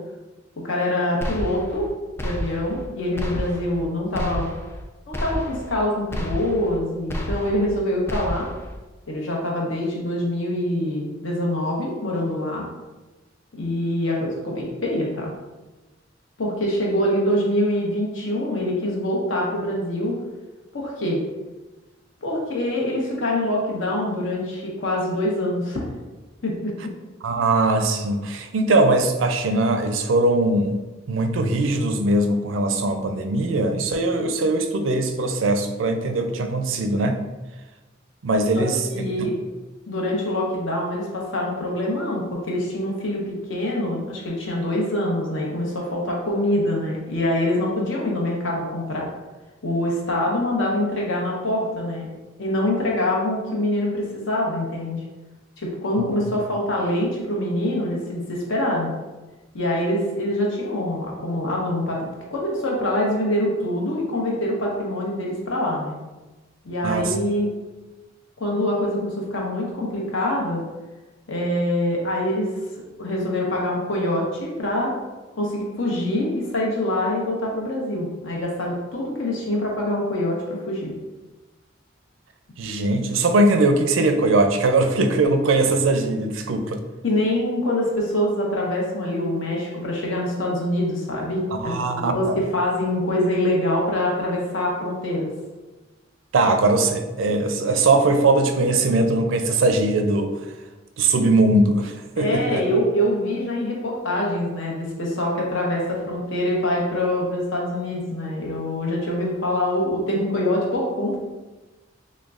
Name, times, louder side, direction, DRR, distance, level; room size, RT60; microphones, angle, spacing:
voice 1, 0.6-1.9 2.2-4.5 5.1-8.4 9.1-12.6 13.6-15.3 16.4-20.2 20.7-21.2 22.2-25.8 26.4-26.9 38.5-39.3 39.9-43.2 43.5-49.1 49.6-52.1 52.4-55.0 55.6-58.9 59.5-62.0 62.3-65.9 66.6-67.5 68.4-70.6 71.3-72.5 73.0-74.9 75.4-80.9 87.0-91.7 92.1-95.3 102.1-111.2, left 1 dB, 80° left, -2 dB, 1.0 m, -24 dB
sound 1, 1.2-1.9 2.2-2.9 3.2-3.9 4.1-4.8 5.1-5.8 6.1-6.8 7.1-7.8 8.1-8.8, equal, 10° left, 0.3 m, -31 dB
voice 2, 27.2-30.8 31.1-37.2 38.2-39.3 56.0-56.1 66.8-67.1 82.6-86.8 91.5-92.4 96.3-100.3 101.0-102.6, right 2 dB, 80° right, 6 dB, 0.4 m, -20 dB
6.2 x 2.2 x 2.4 m, 1.2 s
head